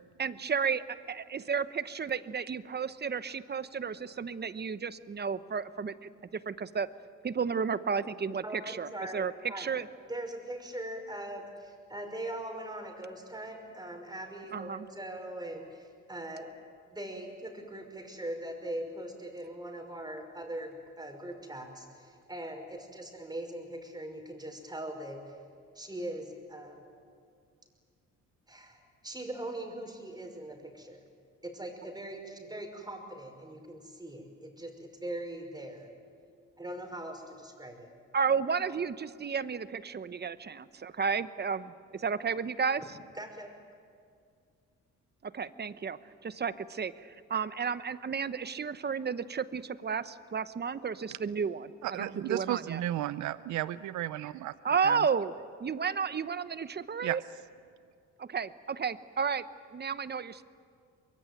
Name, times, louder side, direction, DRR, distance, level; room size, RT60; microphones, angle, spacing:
voice 1, 0.2-6.9 7.2-9.9 14.5-14.9 38.1-42.8 45.2-52.8 54.6-55.3 55.6-57.2 58.2-59.4 59.7-60.4, right 6 dB, 35° right, 14 dB, 1.0 m, -32 dB
voice 2, 8.4-9.7 10.1-16.5 16.9-25.3 25.7-26.8 28.5-31.0 31.4-35.9 36.6-37.9 43.2-43.6, right 1 dB, 15° right, 3 dB, 5.6 m, -41 dB
voice 3, 51.8-54.5 54.8-55.0 57.0-57.2, right 14 dB, 75° right, 15 dB, 0.6 m, -33 dB
24.0 x 22.0 x 9.4 m, 2.2 s
cardioid pair, 90°, 30 cm